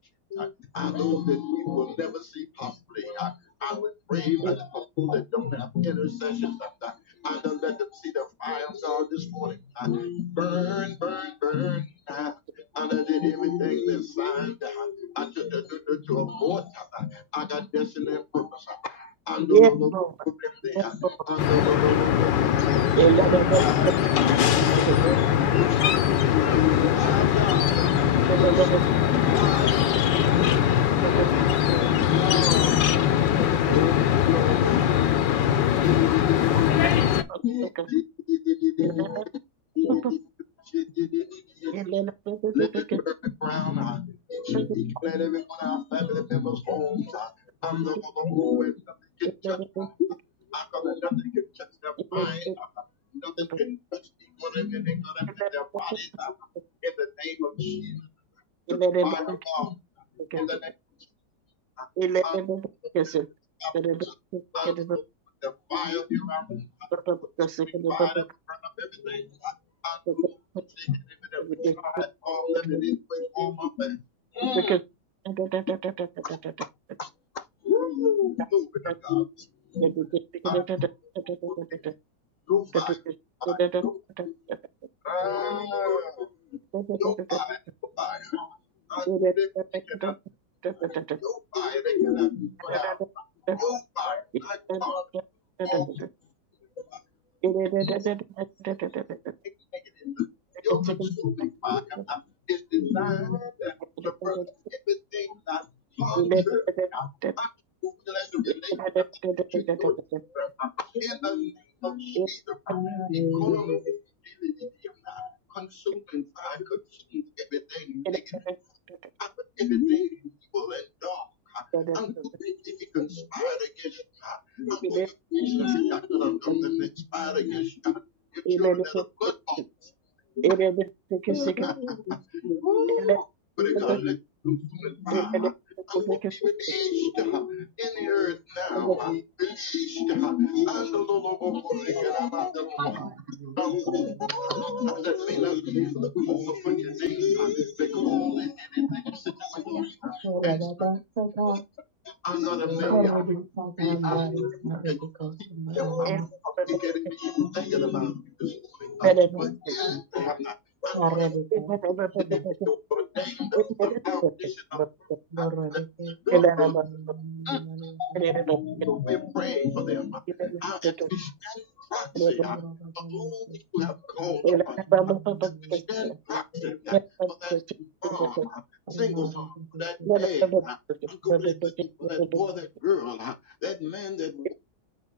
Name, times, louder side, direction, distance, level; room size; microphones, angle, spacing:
voice 1, 0.3-3.3 3.6-19.9 20.4-24.3 24.5-28.7 29.1-31.4 31.7-32.9 33.4-34.0 34.3-34.9 35.8-38.0 38.3-39.2 39.8-40.2 40.6-41.8 42.5-47.3 47.6-48.7 49.2-50.1 50.5-52.7 53.1-54.0 54.4-56.3 56.8-58.1 58.7-59.8 60.2-60.7 61.8-61.9 62.2-62.4 63.0-63.1 63.6-63.7 64.0-64.1 64.5-64.8 65.4-66.7 67.9-69.5 69.8-70.0 70.8-71.0 71.3-74.0 74.3-74.8 76.2-76.4 77.0-77.1 77.3-79.5 79.7-79.9 80.4-80.6 81.5-81.6 82.5-83.0 83.5-84.4 85.0-86.3 87.0-88.6 88.9-89.5 89.9-90.1 90.8-95.0 95.6-96.1 96.9-97.0 97.8-98.1 100.0-100.3 100.6-102.2 102.5-103.7 104.0-104.4 104.7-105.7 105.9-106.6 106.9-107.1 107.4-107.5 107.8-108.8 109.5-109.9 110.3-111.5 111.8-118.4 119.2-119.3 119.6-120.2 120.5-121.6 121.9-122.1 122.4-128.0 128.3-129.9 130.4-130.6 131.3-133.3 133.6-134.2 134.4-135.5 135.9-143.0 143.6-150.6 152.1-153.2 153.8-154.5 154.9-155.0 155.8-156.1 156.4-160.6 160.8-161.3 162.3-162.4 162.7-164.8 165.4-165.5 166.3-166.7 167.4-167.6 168.0-172.6 173.1-174.8 175.1-175.2 175.7-177.0 177.4-178.6 178.9-179.5 179.8-180.8 181.1-181.5 182.0-184.5, left 8 dB, 65° left, 0.8 m, -29 dB
voice 2, 19.5-20.1 23.0-23.6 24.9-25.0 28.3-28.8 31.0-31.3 41.7-42.7 44.5-44.6 49.4-49.9 52.1-52.5 53.4-53.5 55.4-55.5 58.7-59.4 60.3-60.4 62.0-62.6 62.9-63.3 63.7-64.0 64.3-64.7 67.1-68.1 71.6-71.7 74.7-74.8 75.3-76.1 78.9-79.0 79.8-80.1 80.5-80.8 81.3-81.6 83.5-83.8 86.7-87.0 89.1-89.3 90.0-90.1 90.6-91.2 92.8-92.9 93.5-93.6 94.7-94.8 95.6-95.7 97.4-98.2 98.6-99.0 104.2-104.4 106.2-106.4 106.8-106.9 107.2-107.3 108.9-109.8 112.2-112.3 118.1-118.2 118.5-118.6 121.7-122.0 124.8-125.1 128.5-129.0 130.4-130.8 131.1-131.5 133.1-133.2 133.9-134.0 135.1-135.5 136.1-136.2 138.8-139.0 156.0-156.2 159.0-159.4 161.5-162.5 164.7-164.8 166.3-166.8 168.2-168.6 170.4-171.1 172.2-172.3 174.4-174.6 174.9-175.8 176.9-177.6 178.2-178.4 180.1-180.6 181.3-181.5 182.2-182.3, right 8 dB, 75° right, 1.4 m, -24 dB
sound 1, 21.4-37.2, left 10 dB, 85° left, 1.5 m, -21 dB
voice 3, 142.8-143.6 143.9-144.6 146.0-146.1 146.4-146.5 146.8-147.4 150.2-151.6 152.8-156.3 160.9-161.7 162.1-162.4 165.3-168.3 168.7-168.8 172.4-173.6 174.9-175.8 178.9-180.1 180.6-180.7 181.2-182.5, right 3 dB, 35° right, 0.6 m, -31 dB
8.0 x 5.3 x 3.7 m
omnidirectional pair, 1.9 m